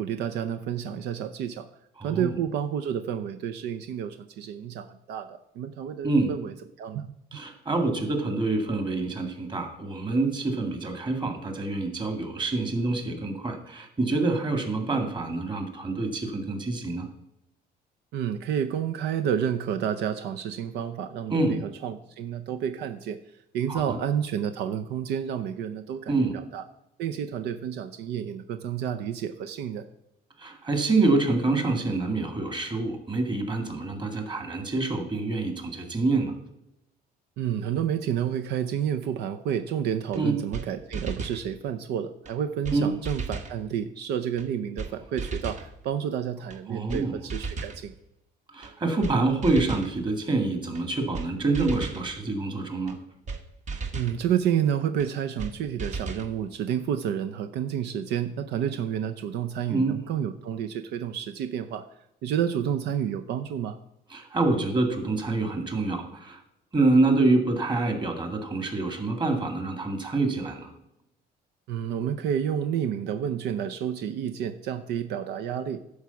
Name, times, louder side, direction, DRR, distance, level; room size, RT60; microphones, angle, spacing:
voice 1, 0.0-1.7 2.0-7.1 18.1-23.2 23.5-26.6 27.0-29.9 37.4-47.9 53.9-61.8 62.2-63.8 71.7-75.8, right 9 dB, 80° right, 9 dB, 0.6 m, -30 dB
voice 2, 2.0-2.4 6.0-6.3 7.3-17.1 21.3-21.6 23.7-24.0 26.1-26.4 30.4-36.3 40.2-40.4 42.7-42.9 46.7-47.2 48.5-53.0 59.7-60.0 64.1-66.4 66.7-70.7, right 3 dB, 25° right, 5 dB, 1.9 m, -26 dB
sound 1, 40.1-40.2 40.5-40.7 40.9-41.4 42.3-42.4 42.6-42.8 43.0-43.5 44.4-44.5 44.8-44.9 45.2-45.7 46.5-46.6 46.9-47.0 47.3-47.8 48.6-48.7 49.0-49.2 49.4-49.9 50.7-50.8 51.1-51.3 51.5-52.0 52.9-53.0 53.3-53.4 53.7-54.2 55.0-55.1 55.4-55.5 55.8-56.3, right 4 dB, 45° right, 1.3 m, -34 dB
11.0 x 4.8 x 6.9 m, 0.85 s
cardioid pair, 110°, 17 cm